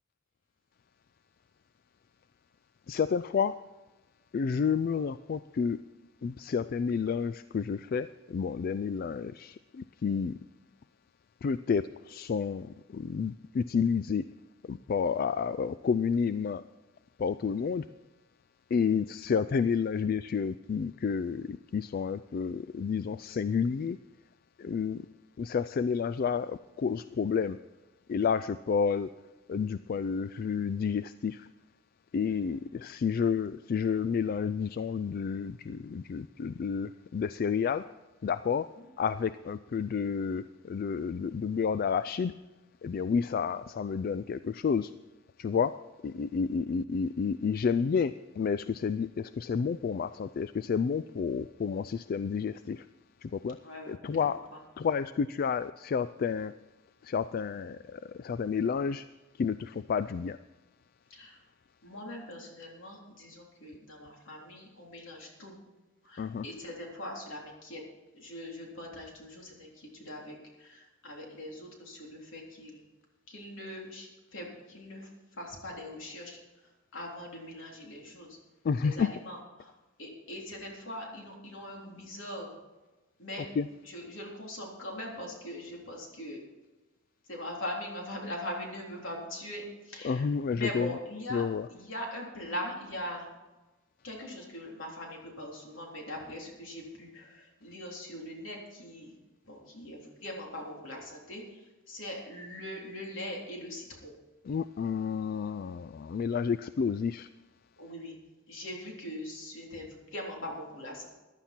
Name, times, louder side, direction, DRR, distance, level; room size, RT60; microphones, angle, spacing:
voice 1, 2.9-3.5 4.3-5.8 6.2-10.3 11.4-14.2 14.7-16.6 17.2-17.8 18.7-24.0 24.6-25.0 25.4-27.6 28.1-29.1 29.5-31.5 32.1-37.8 38.2-38.7 39.0-42.3 42.8-44.9 45.4-45.8 46.0-52.8 53.2-53.6 53.9-54.4 54.8-56.5 57.0-59.0 59.4-60.4 66.2-66.5 78.6-79.1 83.4-83.7 90.0-91.0 91.3-91.7 104.5-107.3, left 6 dB, 45° left, 14 dB, 0.3 m, -30 dB
voice 2, 32.3-32.6 38.8-38.9 53.6-54.3 61.1-61.4 61.8-65.5 66.0-67.8 68.1-72.8 73.3-76.4 76.9-78.4 78.8-79.7 80.0-82.5 83.2-83.5 83.8-86.4 87.3-91.4 91.7-93.3 94.0-99.1 99.5-101.4 101.9-104.1 107.8-108.1 108.5-111.1, left 1 dB, 70° left, -1 dB, 3.6 m, -41 dB
15.0 x 11.5 x 4.4 m, 1.1 s
head